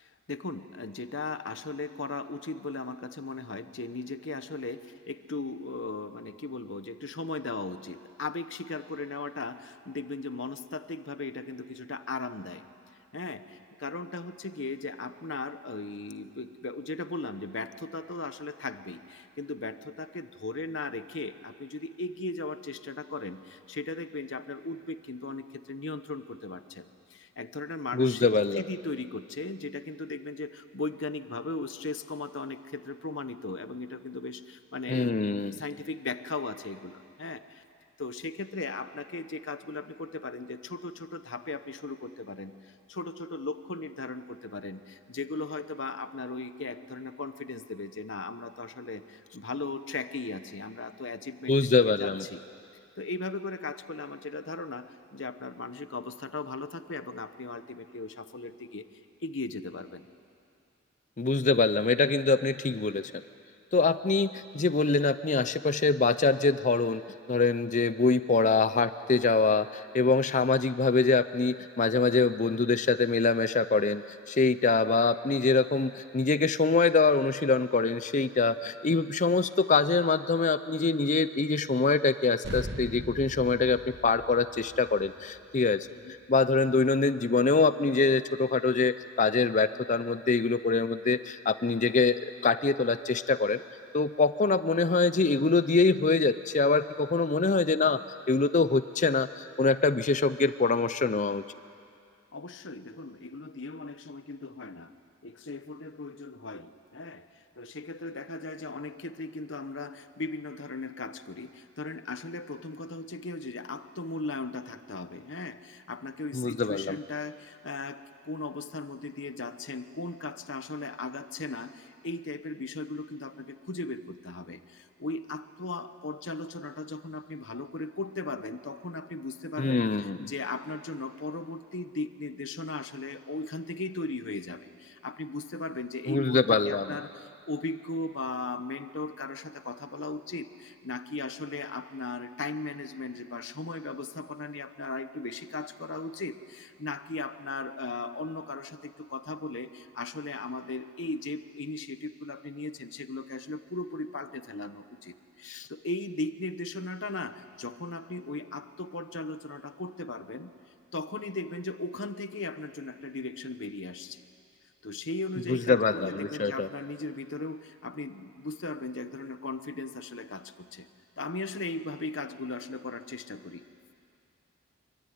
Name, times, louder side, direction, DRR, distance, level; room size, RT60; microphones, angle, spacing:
voice 1, 0.0-12.6 13.1-28.3 28.6-37.6 38.0-42.5 42.9-52.4 53.0-58.8 59.2-60.1 86.0-86.1 102.3-104.9 105.2-107.3 107.6-160.5 160.9-164.2 164.8-170.9 171.2-173.6, left 3 dB, 70° left, 11 dB, 1.1 m, -37 dB
voice 2, 27.9-28.6 34.9-35.6 51.5-52.2 61.2-63.0 63.7-67.0 67.3-85.9 86.3-93.6 93.9-98.0 98.3-101.4 116.3-117.0 129.6-130.3 136.1-137.0 155.4-155.7 165.5-166.7, left 4 dB, 40° left, 14 dB, 0.6 m, -25 dB
sound 1, 82.4-87.2, right 1 dB, 60° right, 1.5 m, -42 dB
25.0 x 24.5 x 9.6 m, 2.4 s
head